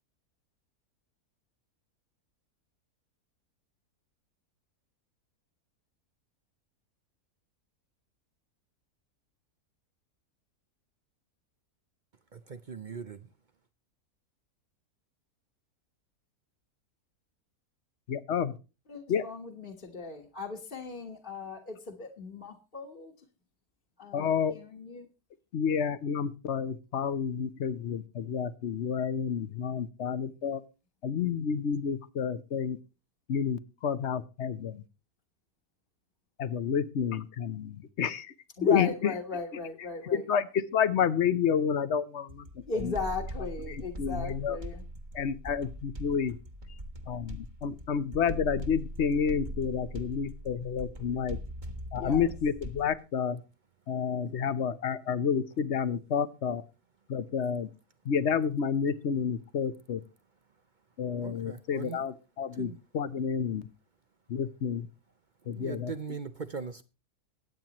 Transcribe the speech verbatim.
I think you're muted. Yeah. Oh, What's yeah. wrong with me today? I was saying uh, it's a bit muffled. Uh, oh, hearing you. Yeah, and I'm sorry. It's probably because of exactly where I am and how I'm trying to talk. I usually do this uh, thing, meaning Clubhouse as a as a listening kind of. Right, right, right, right, right, right. It's like it's like my radio when I don't want to listen. Exactly, exactly. And I just really, um, I'm I'm glad that I did ping in so that I could at least say hello to Mike. Uh, yes. I miss Mister Blackstar uh, to have a, a, a really sit down and talk talk. But uh, yeah, that was my mission, and of course to uh, okay. say well, that I'll I'll be plugging in and listening. But yeah, yeah didn't mean to put you on the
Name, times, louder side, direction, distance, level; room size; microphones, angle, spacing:
voice 1, 12.3-13.2 61.2-62.1 62.5-62.8 65.6-66.8, right 5 dB, 50° right, 0.6 m, -40 dB
voice 2, 18.1-18.5 19.1-19.2 24.1-24.5 25.5-30.6 31.0-32.8 33.3-34.8 36.4-38.3 38.6-39.1 40.1-42.9 43.7-44.6 45.1-46.4 47.1-51.4 51.9-53.4 53.9-56.6 57.1-57.7 58.0-60.0 61.0-63.6 64.3-64.9 65.5-65.9, left 7 dB, 50° left, 1.0 m, -30 dB
voice 3, 18.9-23.3 24.0-25.1 38.6-40.2 42.7-44.8 51.9-52.3, left 4 dB, 35° left, 1.6 m, -37 dB
sound 1, 42.3-53.0, right 1 dB, 30° right, 1.4 m, -41 dB
23.0 x 9.0 x 3.0 m
omnidirectional pair, 1.6 m